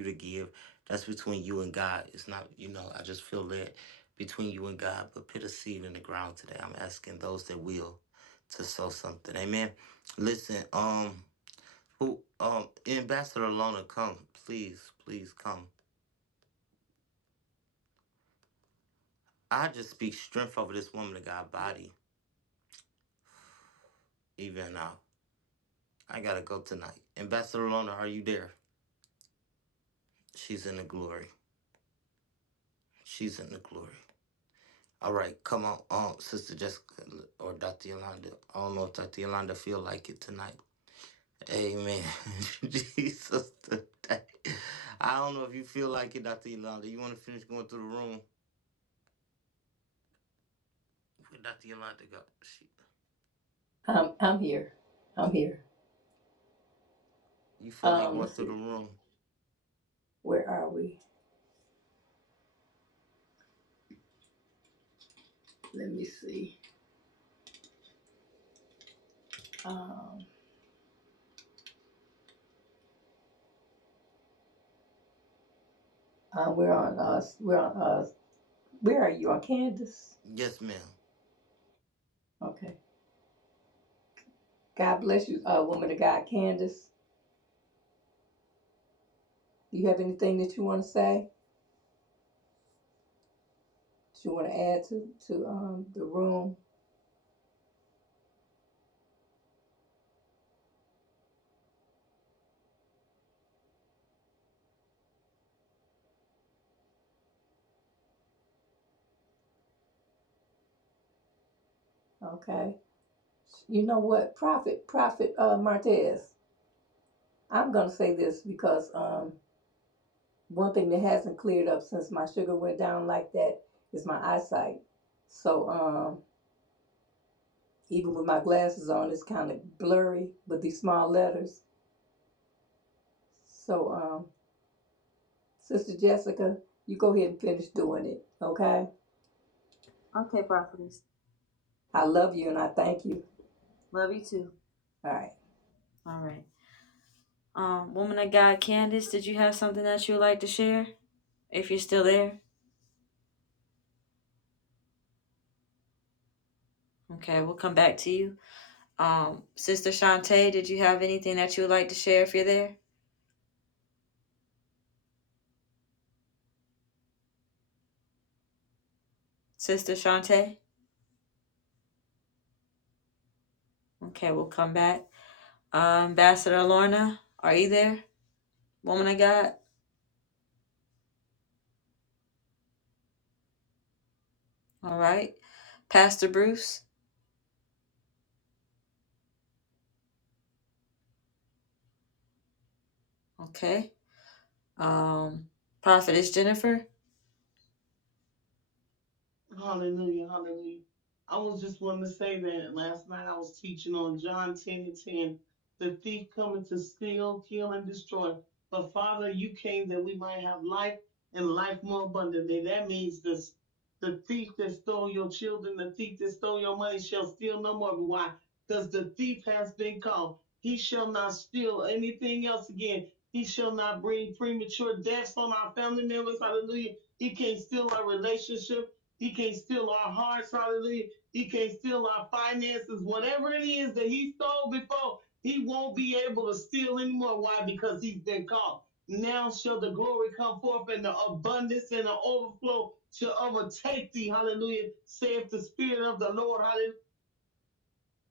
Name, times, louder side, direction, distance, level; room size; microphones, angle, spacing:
voice 1, 0.0-11.2 11.6-15.7 19.5-21.9 23.3-23.6 24.4-25.0 26.1-28.5 30.3-31.3 33.1-34.0 35.0-40.6 40.9-41.1 41.5-43.8 44.1-44.2 44.4-48.2 51.3-52.6 57.6-59.0 80.2-80.9, right 5 dB, 85° right, 0.4 m, -36 dB
voice 2, 53.8-54.7 55.2-55.6 57.8-58.5 60.2-60.9 65.7-66.5 69.6-70.2 76.3-78.0 78.8-79.9 82.4-82.7 84.8-86.7 89.7-91.2 94.2-96.6 112.2-112.7 113.5-116.2 117.5-119.3 120.5-123.5 123.9-124.8 125.4-126.2 127.9-131.5 133.7-134.3 135.7-136.6 136.9-138.9 141.9-143.2 145.0-145.3, right 1 dB, 20° right, 0.7 m, -28 dB
voice 3, 140.1-140.9 143.9-144.5 146.1-146.4 147.5-150.9 151.5-152.4 157.1-158.7 159.0-162.7 169.6-170.5 174.0-175.0 175.7-177.2 177.4-178.0 178.8-179.5 184.8-185.3 185.9-186.8 193.4-193.9 194.8-195.4 195.8-196.8, left 5 dB, 60° left, 0.4 m, -25 dB
voice 4, 199.5-200.8 201.3-205.3 205.8-208.4 208.7-210.9 211.3-213.5 214.0-218.3 218.7-220.3 220.6-223.0 223.3-226.9 227.2-228.8 229.2-231.0 231.3-235.1 235.4-238.8 239.1-242.9 243.1-246.9, right 1 dB, 60° right, 0.8 m, -32 dB
3.3 x 2.2 x 2.2 m
head